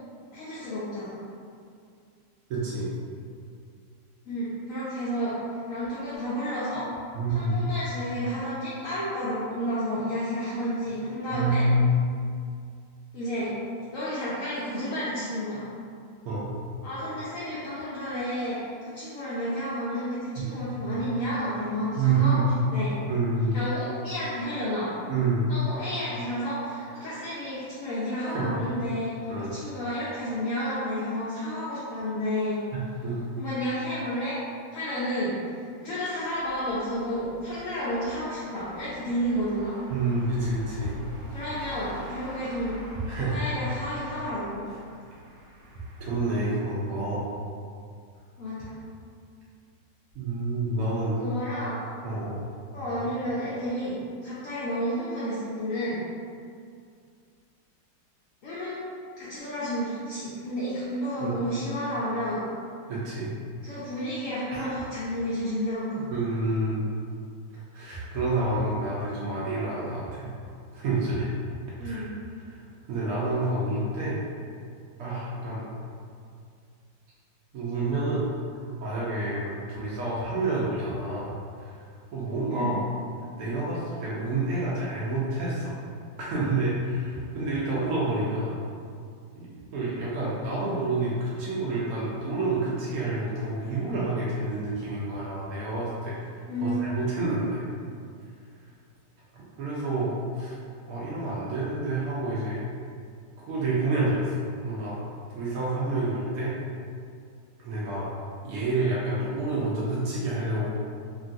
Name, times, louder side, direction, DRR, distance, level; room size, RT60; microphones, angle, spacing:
voice 1, 0.3-1.1 4.3-5.4 5.7-6.9 7.3-11.7 13.1-13.5 13.9-15.7 16.8-23.0 23.5-24.9 25.5-32.6 33.4-34.4 34.7-35.3 35.8-39.8 41.3-42.8 43.3-44.7 48.4-48.8 51.2-51.8 52.7-54.0 54.2-56.0 58.4-58.9 59.2-62.4 63.6-66.1 71.8-72.2 82.5-82.7 96.5-96.9, equal, 75° left, -10 dB, 0.7 m, -31 dB
voice 2, 2.5-2.9 7.1-7.5 11.3-11.9 16.2-16.5 20.3-20.4 20.8-21.0 21.9-22.5 23.1-23.6 25.1-25.4 28.3-28.4 29.3-29.5 33.0-33.3 39.9-41.0 43.1-43.4 46.0-47.2 50.1-51.2 52.0-52.4 53.0-53.1 61.2-61.4 62.9-63.3 64.5-64.7 66.1-66.9 67.5-70.3 70.7-71.3 71.8-72.1 72.4-72.6 72.8-74.2 75.0-75.7 77.5-78.2 78.8-81.8 82.1-82.9 83.4-85.8 86.2-88.5 89.3-89.5 89.7-97.6 99.3-100.6 100.9-102.7 103.5-105.0 105.3-106.6 107.6-108.1 108.4-110.7, right 2 dB, 70° right, -7 dB, 0.9 m, -28 dB
sound 1, 36.2-46.8, equal, 90° right, 1.3 m, -46 dB
2.9 x 2.4 x 2.5 m, 2.3 s
omnidirectional pair, 2.0 m